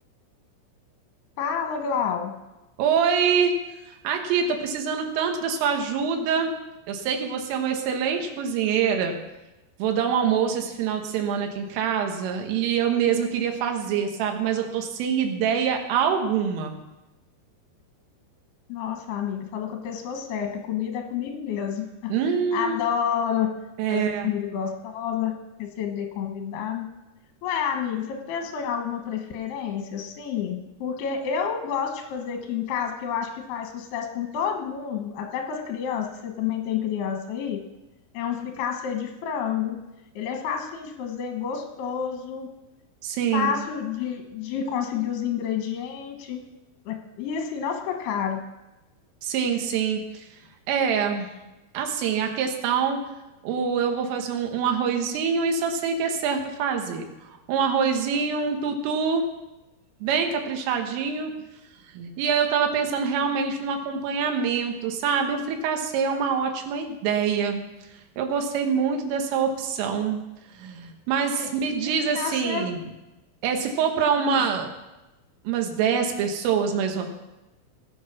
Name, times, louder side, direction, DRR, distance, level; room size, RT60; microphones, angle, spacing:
voice 1, 1.4-2.3 18.7-22.1 22.5-23.5 23.9-26.9 27.4-37.6 38.1-39.8 40.2-42.5 43.3-46.4 46.9-48.4 71.3-71.5 71.8-72.7, left 8 dB, 70° left, 4 dB, 2.6 m, -29 dB
voice 2, 2.8-3.5 4.0-6.5 6.9-9.2 9.8-16.8 22.1-22.9 23.8-24.3 43.0-43.6 49.2-50.3 50.7-51.3 51.7-53.0 53.4-59.3 60.0-61.3 61.9-67.6 68.2-70.2 70.5-72.9 73.4-74.7 75.5-77.1, right 6 dB, 75° right, 4 dB, 3.9 m, -25 dB
19.5 x 7.2 x 6.0 m, 1.0 s
omnidirectional pair, 5.9 m